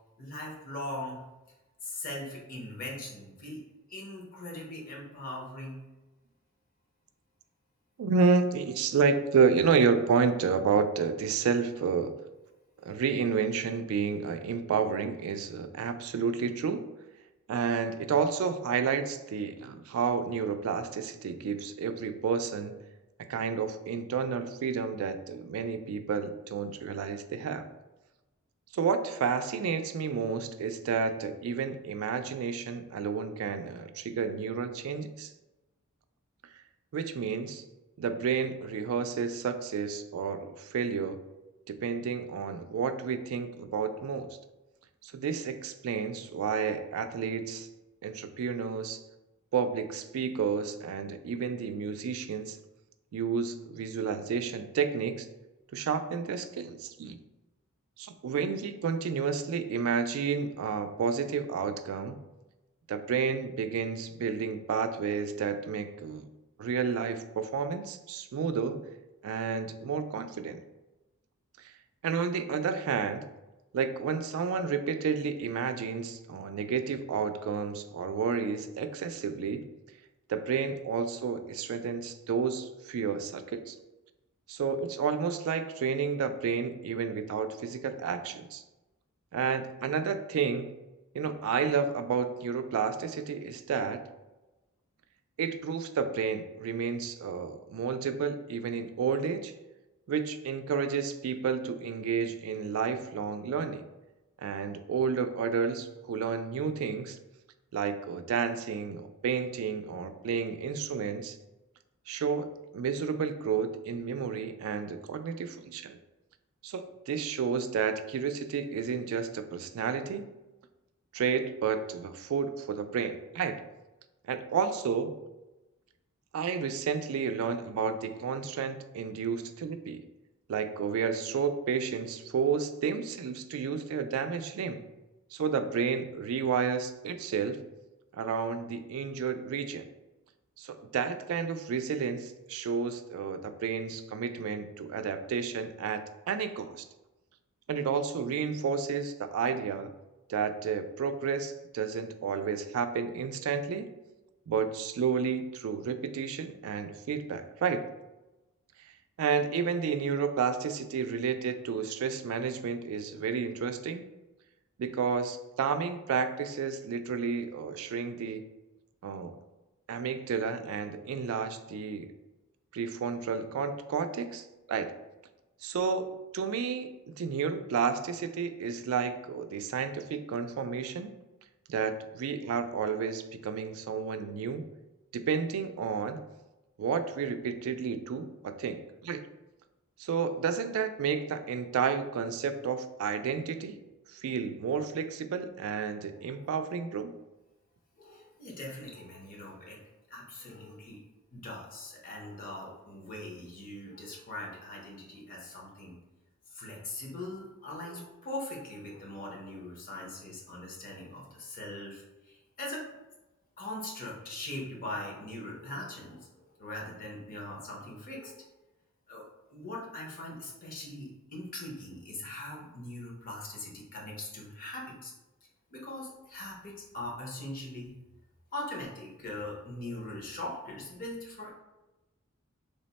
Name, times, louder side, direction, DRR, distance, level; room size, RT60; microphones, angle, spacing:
voice 1, 0.2-1.2 1.8-3.6 3.9-5.8 196.4-196.5 198.0-199.8 200.1-201.0 201.3-205.9 206.5-212.8 213.6-218.4 219.1-219.2 219.5-225.1 225.7-227.9 228.5-231.5, left 1 dB, 45° left, -2 dB, 0.8 m, -41 dB
voice 2, 8.0-12.1 12.8-16.9 17.5-22.7 23.3-27.6 28.7-35.3 36.9-37.6 38.0-41.2 41.7-44.3 45.0-47.7 48.0-49.0 49.5-52.6 53.1-55.3 55.7-57.2 58.0-62.2 62.9-66.3 66.6-68.8 69.2-70.6 71.6-71.7 72.0-73.3 73.7-79.6 80.3-83.8 84.5-88.6 89.3-90.7 91.1-94.0 95.4-99.5 100.1-103.8 104.4-107.2 107.7-111.4 112.1-112.5 112.7-116.0 116.6-120.3 121.1-123.6 124.3-125.1 126.3-130.0 130.5-134.8 135.3-137.6 138.1-139.9 140.6-146.9 147.7-149.9 150.3-153.9 154.5-157.9 159.2-164.0 164.8-168.5 169.0-169.4 169.9-172.1 172.7-174.9 175.6-181.1 181.7-184.6 185.1-186.2 186.8-189.2 190.0-193.8 194.1-197.1, right 6 dB, 85° right, 9 dB, 0.3 m, -31 dB
3.3 x 2.1 x 4.0 m, 1.0 s
head